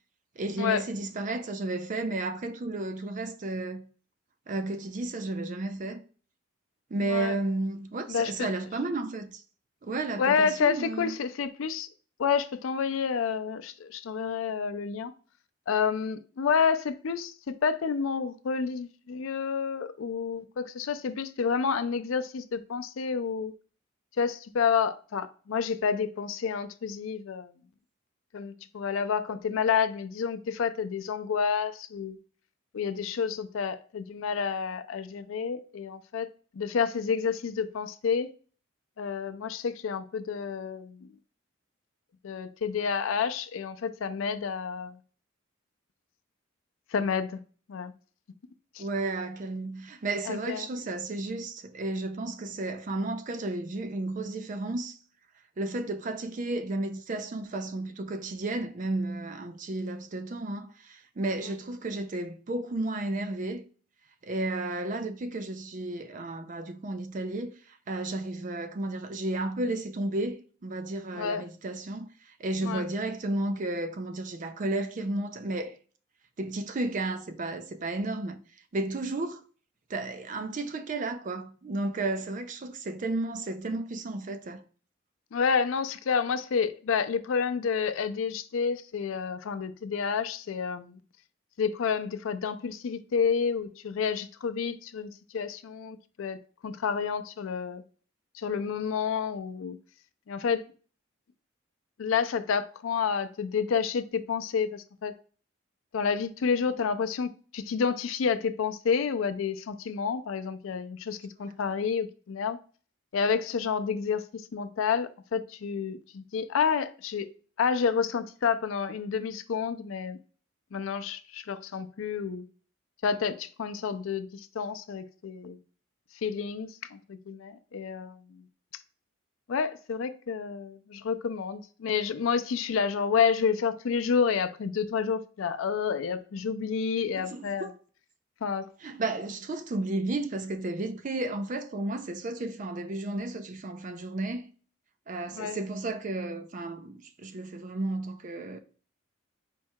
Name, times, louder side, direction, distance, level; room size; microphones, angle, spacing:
voice 1, 0.4-3.9 4.5-6.0 6.9-9.4 9.8-11.1 48.8-55.0 55.6-63.7 64.2-75.8 76.4-78.4 78.7-79.4 79.9-84.6 137.1-137.7 138.8-144.5 145.1-148.6, right 2 dB, 40° right, 0.4 m, -33 dB
voice 2, 7.0-7.4 8.1-8.5 10.2-11.9 12.2-15.1 15.7-23.5 24.2-27.5 28.3-32.2 32.7-36.3 36.5-38.3 39.0-41.1 42.2-45.0 46.9-47.4 47.7-47.9 48.7-48.8 50.3-50.7 71.1-71.4 72.6-72.9 85.3-91.0 91.6-97.8 98.3-99.8 100.3-100.6 102.0-105.1 105.9-112.6 113.1-117.3 117.6-120.2 120.7-122.4 123.0-125.6 126.1-128.4 129.5-137.7 138.4-138.7 145.3-145.6, left 6 dB, 85° left, 0.4 m, -29 dB
4.5 x 2.3 x 4.4 m
head